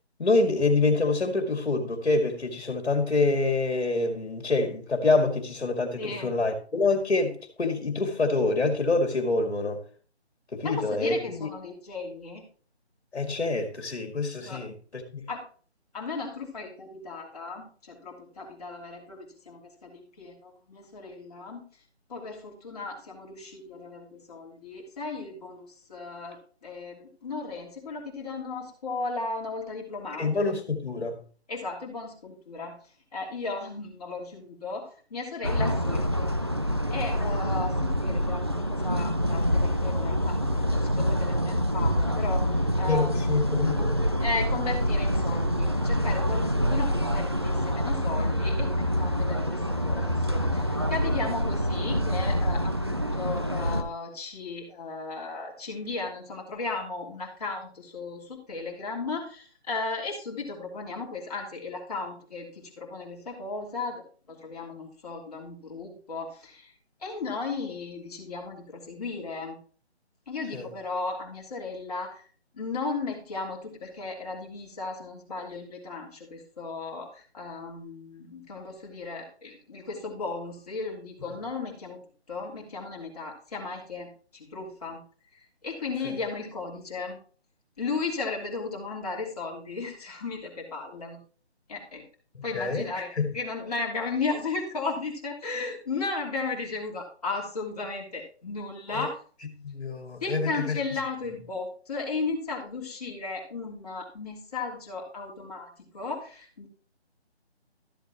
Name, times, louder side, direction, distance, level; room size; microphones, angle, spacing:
voice 1, 0.2-9.8 10.5-11.5 13.1-15.3 30.2-31.2 42.9-43.9 70.5-70.7 86.0-86.2 92.3-93.3 98.9-99.1 99.6-100.8, left 3 dB, 65° left, 2.2 m, -26 dB
voice 2, 6.0-6.3 10.6-12.4 14.5-14.6 15.3-15.5 15.9-21.6 22.1-30.5 31.5-32.7 33.1-36.0 36.9-43.5 44.2-66.7 67.0-69.6 70.3-72.2 72.5-82.0 82.3-85.0 85.6-87.2 87.8-91.2 91.7-92.0 92.4-99.2 100.2-106.7, left 3 dB, 35° left, 3.0 m, -35 dB
sound 1, 35.4-53.8, equal, 25° right, 0.5 m, -26 dB
13.5 x 7.8 x 3.0 m
figure-of-eight pair, 165°, 33 cm